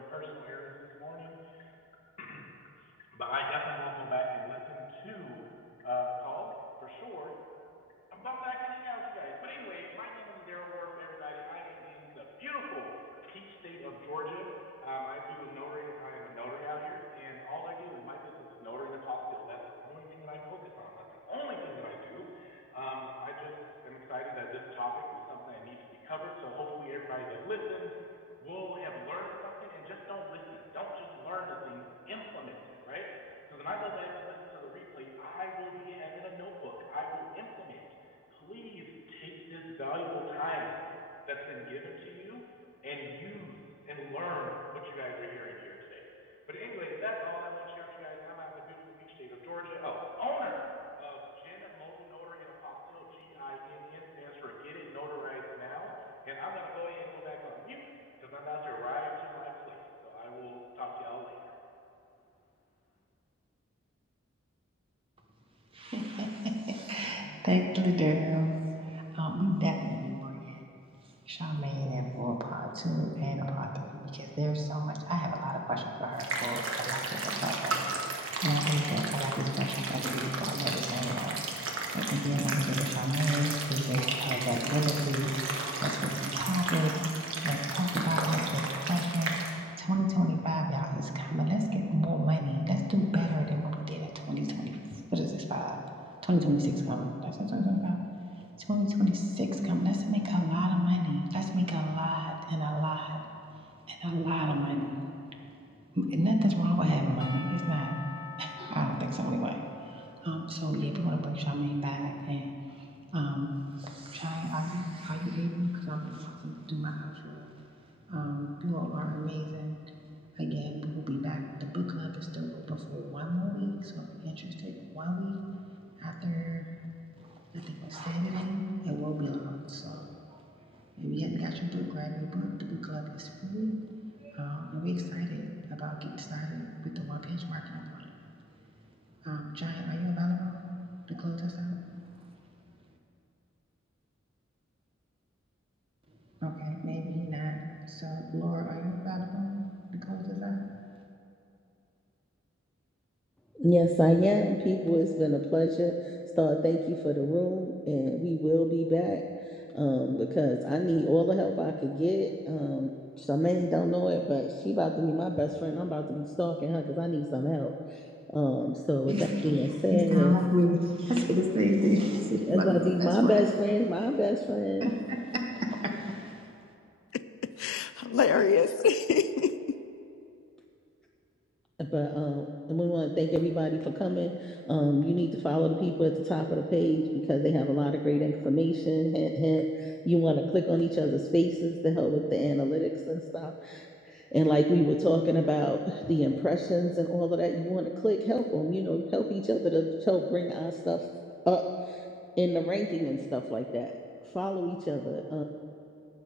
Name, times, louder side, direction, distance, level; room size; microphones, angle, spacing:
voice 1, 0.0-1.7 2.2-2.5 3.1-5.4 5.8-6.5 6.8-7.3 8.1-12.9 13.2-18.3 18.6-23.5 23.8-27.9 28.4-33.1 33.5-37.8 38.3-40.7 41.3-42.4 42.8-43.5 43.9-46.0 46.5-50.6 51.0-57.8 58.2-59.8 60.0-61.4, left 1 dB, 35° left, 1.6 m, -40 dB
voice 2, 65.7-70.7 71.3-77.9 78.4-98.0 98.3-103.2 103.9-104.9 105.9-108.0 108.4-117.5 118.1-119.7 120.3-125.4 126.0-126.6 127.2-130.4 130.7-138.2 139.2-140.6 141.1-142.0 146.4-149.6 149.9-150.7 169.1-173.3 174.0-174.1 174.8-176.5, equal, 25° right, 1.0 m, -31 dB
sound 1, 76.2-89.5, right 3 dB, 85° right, 1.3 m, -34 dB
Percussion / Church bell, 107.2-111.1, left 5 dB, 20° left, 0.8 m, -45 dB
voice 3, 153.6-162.9 163.2-168.0 168.3-169.1 169.4-170.3 172.5-174.9 181.8-201.0 201.5-202.0 202.4-203.9 204.3-205.4, equal, 5° left, 0.4 m, -27 dB
voice 4, 177.1-179.8, left 6 dB, 85° left, 0.3 m, -26 dB
18.0 x 7.1 x 4.9 m
head